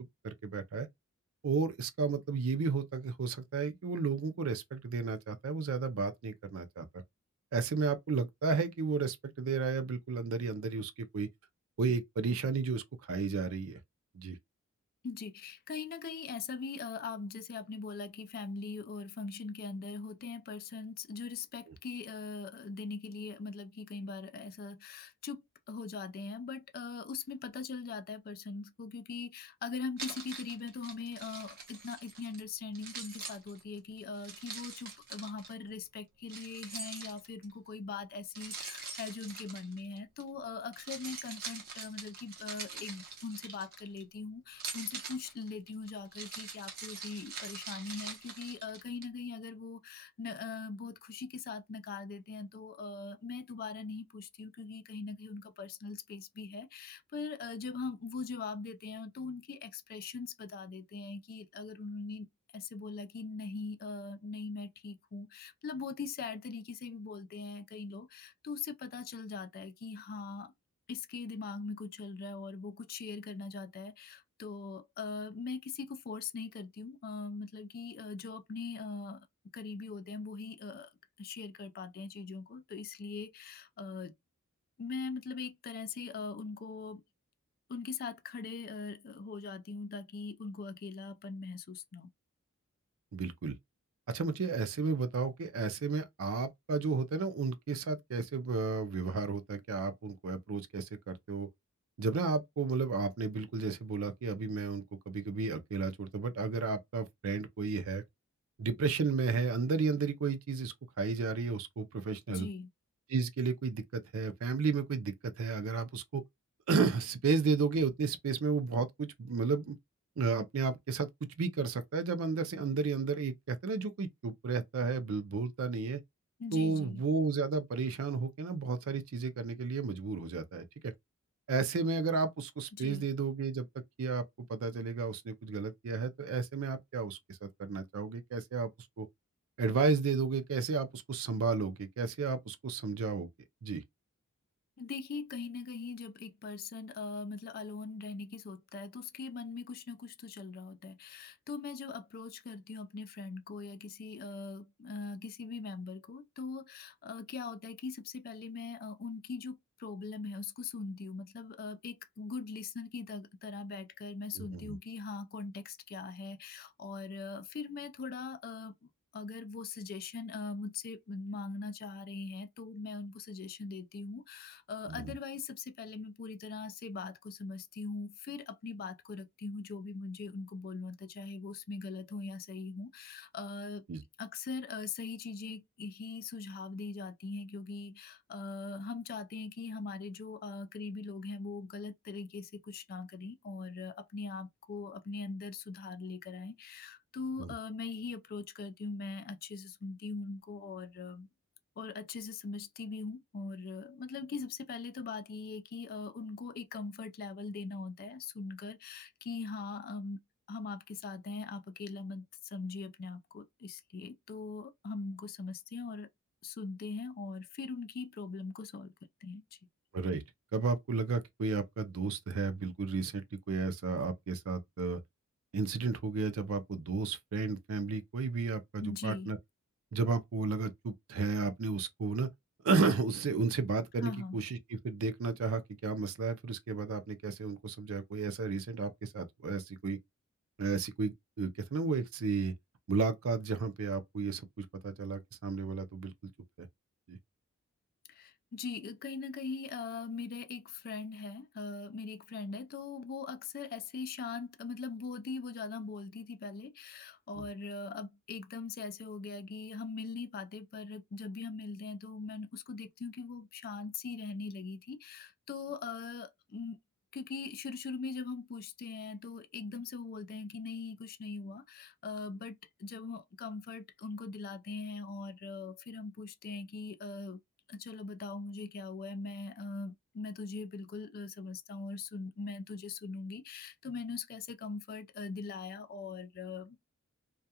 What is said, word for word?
चुप करके बैठा है। और इसका मतलब ये भी होता हो सकता है कि वो लोगों को रिस्पेक्ट देना चाहता है, वो ज़्यादा बात नहीं करना चाहता। ऐसे में आपको लगता है कि वो रिस्पेक्ट दे रहा है या बिल्कुल अंदर ही अंदर ही उसकी कोई कोई एक परेशानी जो उसको खाई जा रही है? जी। जी, कहीं न कहीं ऐसा भी अ, आप जैसे आपने बोला कि फैमिली और फंक्शन के अंदर होते हैं पर्सन्स जो रिस्पेक्ट की अ, देने के लिए मतलब कि कई बार ऐसा चुप हो जाते हैं बट अ, उसमें पता चल जाता है पर्सन्स को क्योंकि अगर हम किसी के करीब हैं तो हमें अ, इतना इतनी अंडरस्टैंडिंग तो उनके साथ होती है कि अ, कि वो चुप वहाँ पर रिस्पेक्ट के लिए हैं या फिर उनको कोई बात ऐसी है जो उनके मन में है। तो अ, अक्सर मैं कन्फ्रंट अ, मतलब कि अ, एक उनसे बात कर लेती हूँ उनसे पूछ लेती हूँ जाकर कि क्या आपको कोई परेशानी है क्योंकि अ, कहीं न कहीं अगर वो न अ, बहुत खुशी के साथ नकार देते हैं तो अ, मैं दोबारा नहीं पूछती हूँ क्योंकि कहीं न कहीं उनका पर्सनल स्पेस भी है। पर अ, जब हम वो जवाब देते हैं तो उनके एक्सप्रेशंस बता देते हैं कि अगर उन्होंने ऐसे बोला कि नहीं अ, नहीं मैं ठीक हूँ, मतलब बहुत ही सैड तरीके से भी बोलते हैं कई लोग, तो उससे पता चल जाता है कि हाँ, इसके दिमाग में कुछ चल रहा है और वो कुछ शेयर करना चाहता है। तो अ, मैं किसी को फ़ोर्स नहीं करती हूँ अ, मतलब कि अ, जो अपने अ, करीबी होते हैं वो ही अ, शेयर कर पाते हैं चीज़ों को तो इसलिए अ, मैं मतलब एक तरह से अ, उनको उनके साथ खड़े अ, हो जाती हूँ ताकि उनको अकेलापन महसूस ना हो। बिल्कुल। अच्छा, मुझे ऐसे में बताओ कि ऐसे में आपका जो होता है ना उनके साथ कैसे ब व्यवहार होता है? क्या आप उनको अप्रोच कैसे करते हो? जब ना आपको मतलब आपने बिल्कुल जैसे बोला कि अभी मैं उनको कभी-कभी अकेला छोड़ता हूँ, बट अगर आपका फ्रेंड कोई है, डिप्रेशन में है, अंदर ही अंदर ही कोई चीज़ इसको खाई जा रही है, उसको प्रोफ़ेशनल जी। चीज़ के लिए कोई दिक्कत है, फैमिली में कोई दिक्कत है, अगर आप उसको स्पेस दे दोगे, उतनी स्पेस में वो बहुत कुछ मतलब अ, अपने आप के साथ कुछ भी कर सकता है। जब अंदर से अंदर ही अंदर एक कहते हैं ना, जो कोई चुप रहता है, बिल बोलता नहीं है, तो जी, जी। वो ज़्यादा परेशान होके ना बहुत सारी चीज़ें करने के लिए मजबूर हो जाता है, ठीक है? ऐसे में अगर आप उसको स्पेस जी। दे दोगे जब तक कि आपको पता चलेगा उसने कुछ गलत किया है, तो ऐसे में आप क्या उसके साथ करना चाहोगे? कैसे आप उसको एडवाइस दे दोगे? कैसे आप उसको सँभालोगे? कैसे आप उसको समझाओगे? जी। देखिए, कहीं न कहीं जब एक पर्सन अ, मतलब अलोन रहने की सोचता है, तो उसके मन में कुछ न कुछ तो चल रहा होता है। तो मैं जब अप्रोच करती हूँ अपने फ्रेंड को या किसी अ अ, किसी भी मेंबर को, तो अ, क्या होता है कि सबसे पहले मैं अ, उनकी जो प्रॉब्लम है, उसको सुनती हूँ। मतलब अ, एक गुड लिसनर की त तरह बैठकर मैं हुँ, हुँ, सुनती हूँ हुँ। कि हाँ, कॉन्टेक्स्ट क्या है और अ, फिर मैं थोड़ा अ, अगर वो सजेशन अ, मुझसे माँगना चाह रहे हैं, तो मैं उनको सजेशन देती हूँ। अ, हुँ, हुँ। अदरवाइज़ सबसे पहले मैं पूरी तरह से बात को समझती हूँ, फिर अपनी बात को रखती हूँ, जो भी मुझे उनको बोलना होता है, चाहे वो उसमें गलत हो या सही हो। अ, जी, अक्सर अ, सही चीज़ें ही सुझाव दी जाती हैं क्योंकि अ, हम चाहते हैं कि हमारे जो अ, करीबी लोग हैं, वो गलत तरीके से कुछ ना करें और अपने आप को अपने अंदर सुधार लेकर आएँ। तो हुँ, अ, मैं यही अप्रोच करती हूँ, मैं अच्छे से सुनती हूँ उनको और और अच्छे से समझती भी हूँ और मतलब कि सबसे पहले तो बात यही है कि अ, उनको एक कंफर्ट लेवल देना होता है सुनकर कि हाँ अम, हम आपके साथ हैं, आप अकेला मत समझिए अपने आप को इसलिए। तो हम उनको समझते हैं और सुनते हैं और फिर उनकी प्रॉब्लम को सॉल्व करते हैं। जी। राइट। कब आपको लगा कि कोई आपका दोस्त है, बिल्कुल रिसेंटली कोई ऐसा आपके साथ इंसिडेंट हो गया जब आपको दोस्त, फ्रेंड, फैमिली कोई भी आपका जो जी। पार्टनर, जब आपको वो लगा चुप है, आपने उसको ना उससे उनसे बात करने हाँ, की हाँ। कोशिश की, फिर देखना चाहा कि क्या मसला है, फिर उसके बाद आपने कैसे उनको समझाया? कोई ऐसा रिसेंट आपके साथ हुआ, ऐसी कोई ऐसी कोई अ, कहते हैं ना वो एक सी मुलाकात जहाँ पे आपको ये सब कुछ पता चला कि सामने वाला तो बिल्कुल चुप है? जी। जी, कहीं न कहीं अ, मेरे एक फ्रेंड है अ, मेरी एक फ्रेंड है, तो वो अक्सर ऐसे शांत मतलब बहुत ही वो ज़्यादा बोलती थी पहले हुँ, और अ, अब एकदम से ऐसे हो गया कि हम मिल नहीं पाते, पर जब भी हम मिलते हैं तो मैं उसको देखती हूँ कि वो शांत-सी रहने लगी थी। तो अ, उम, क्योंकि शुरू-शुरू में जब हम पूछते हैं तो एकदम से वो बोलते हैं कि नहीं कुछ नहीं हुआ। अ, बट जब हम कम्फर्ट उनको दिलाते हैं और अ, फिर हम पूछते हैं कि अ चलो बताओ मुझे क्या हुआ है, मैं अ, मैं तुझे बिल्कुल अ, समझता हूँ और सुन मैं तुझे सुनूँगी। तो मैंने उसको ऐसे कम्फ़र्ट अ, दिलाया और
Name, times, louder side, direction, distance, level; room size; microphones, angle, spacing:
voice 1, 0.2-0.9 1.4-6.9 7.5-11.3 11.8-13.8 14.1-14.4 93.1-93.5 94.1-101.5 102.0-108.0 108.6-112.5 113.1-116.2 116.7-119.8 120.2-121.1 121.4-126.0 126.5-130.9 131.5-133.7 134.0-138.7 139.0-139.1 139.6-143.3 143.6-143.8 164.4-164.8 174.9-175.1 183.9-184.0 197.4-197.5 219.9-220.2 220.5-225.0 225.5-229.4 229.9-232.3 232.6-240.0 240.6-242.5 242.9-246.1 246.6-246.7 247.1-247.2 257.4-257.5, right 4 dB, 70° right, 0.4 m, -33 dB
voice 2, 15.0-25.4 25.7-62.3 62.5-70.5 70.9-79.3 79.5-80.9 81.2-84.1 84.8-87.0 87.7-92.1 112.3-112.7 126.4-127.0 132.7-133.1 144.8-168.7 169.1-183.9 184.2-201.3 201.8-210.2 210.5-216.1 216.4-218.9 219.2-219.4 228.8-229.3 234.0-234.4 248.1-266.8 267.1-277.4 277.7-286.8, left 4 dB, 45° left, 0.4 m, -41 dB
Keys jangling, 30.0-32.4 32.8-35.5 36.3-37.5 38.4-40.2 40.6-44.0 44.5-49.1, right 4 dB, 45° right, 0.8 m, -44 dB
2.3 x 2.2 x 2.7 m
head